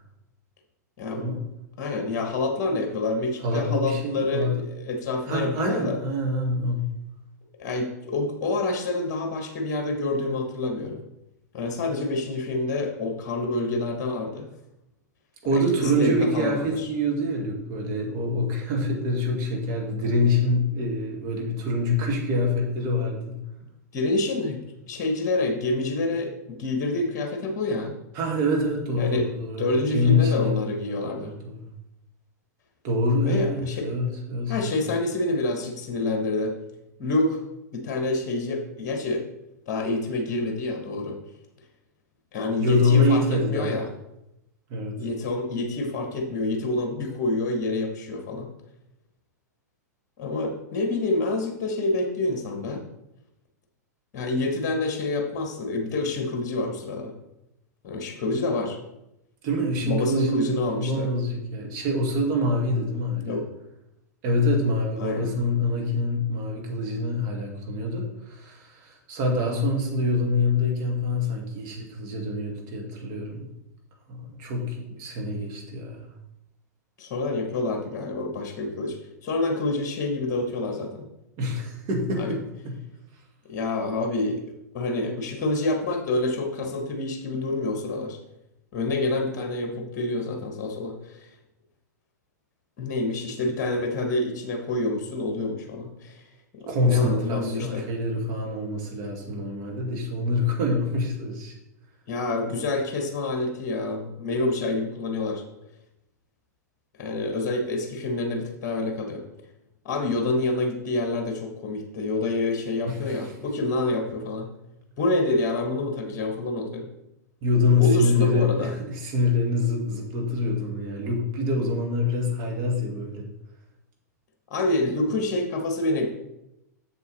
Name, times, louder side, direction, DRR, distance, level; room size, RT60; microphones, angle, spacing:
voice 1, 1.8-6.0 7.6-11.0 11.5-14.5 15.5-16.9 23.9-27.9 29.0-29.3 29.6-31.3 33.2-33.9 34.5-36.5 37.0-37.4 37.7-39.3 39.7-41.2 42.3-43.9 45.0-48.5 50.2-52.8 54.1-57.1 57.8-58.8 59.8-61.1 63.2-63.5 65.0-65.4 77.0-79.0 79.2-81.1 82.2-82.3 83.5-84.4 84.7-88.2 88.7-91.3 92.8-96.2 96.5-97.8 102.1-105.4 107.0-109.2 109.8-114.5 115.0-116.9 117.8-118.7 124.5-126.3, left 2 dB, 40° left, 4 dB, 1.4 m, -27 dB
voice 2, 3.4-4.6 5.3-6.9 15.4-23.4 28.1-31.6 32.8-34.8 42.6-43.7 44.7-45.0 59.4-63.4 64.2-73.5 74.1-76.0 81.4-82.8 96.7-101.5 112.9-113.0 117.4-123.3, left 2 dB, 40° right, 0 dB, 2.2 m, -25 dB
7.1 x 7.0 x 4.1 m, 0.88 s
figure-of-eight pair, 100°, 9 cm